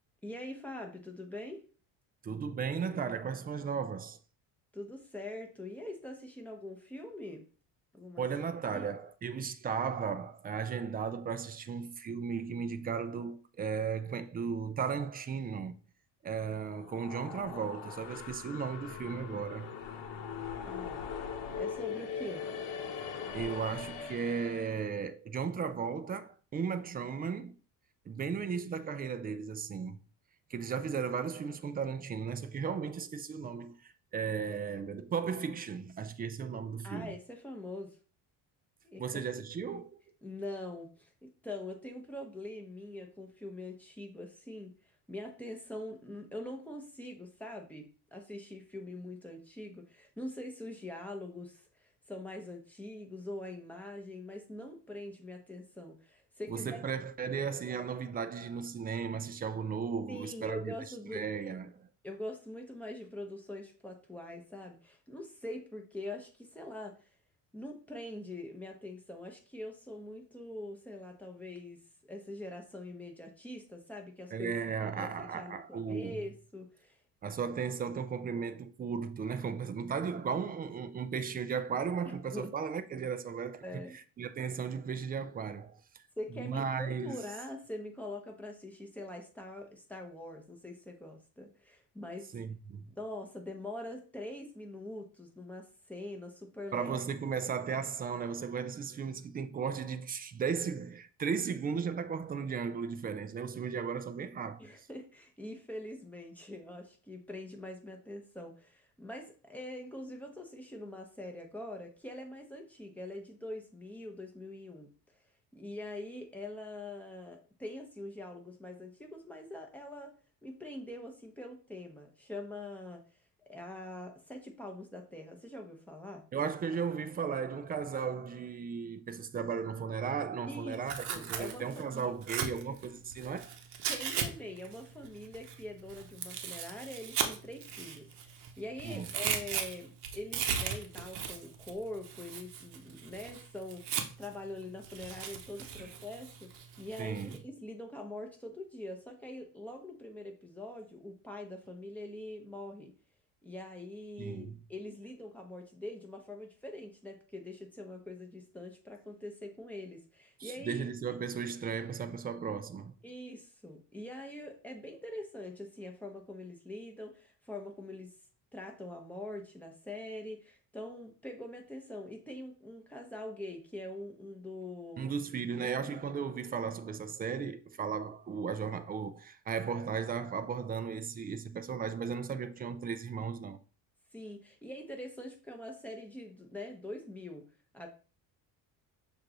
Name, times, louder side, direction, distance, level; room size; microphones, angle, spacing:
voice 1, 0.2-1.6 4.7-7.4 7.9-8.2 8.7-8.9 20.6-21.0 21.6-22.5 36.8-38.0 38.8-39.2 40.2-44.8 45.1-47.9 48.1-56.8 60.1-61.2 62.0-67.1 67.5-74.6 75.0-77.0 82.0-82.6 83.6-83.9 86.2-92.3 93.0-96.9 104.6-114.9 115.5-120.1 120.4-123.1 123.5-126.3 130.5-130.8 131.1-131.6 131.9-132.2 133.9-143.9 144.2-152.9 153.4-160.8 163.0-168.2 168.5-175.1 175.6-176.0 184.1-187.5 187.7-187.9, left 1 dB, 5° left, 1.1 m, -44 dB
voice 2, 2.2-4.2 8.2-15.8 16.2-19.8 23.3-27.6 28.1-30.0 30.5-37.2 39.0-40.0 56.5-60.7 61.1-61.9 74.3-76.2 77.2-86.0 86.3-87.2 92.3-92.9 96.7-104.9 126.3-133.6 138.8-139.1 145.8-145.9 147.0-147.4 154.2-154.6 160.4-162.9 175.0-183.6, right 6 dB, 25° right, 0.3 m, -36 dB
sound 1, 16.6-24.9, left 6 dB, 75° left, 0.9 m, -41 dB
Tearing, 130.7-134.3 134.6-138.5 138.8-144.3 144.8-147.4, right 7 dB, 65° right, 0.9 m, -37 dB
6.4 x 2.6 x 3.0 m
cardioid pair, 105°, 43 cm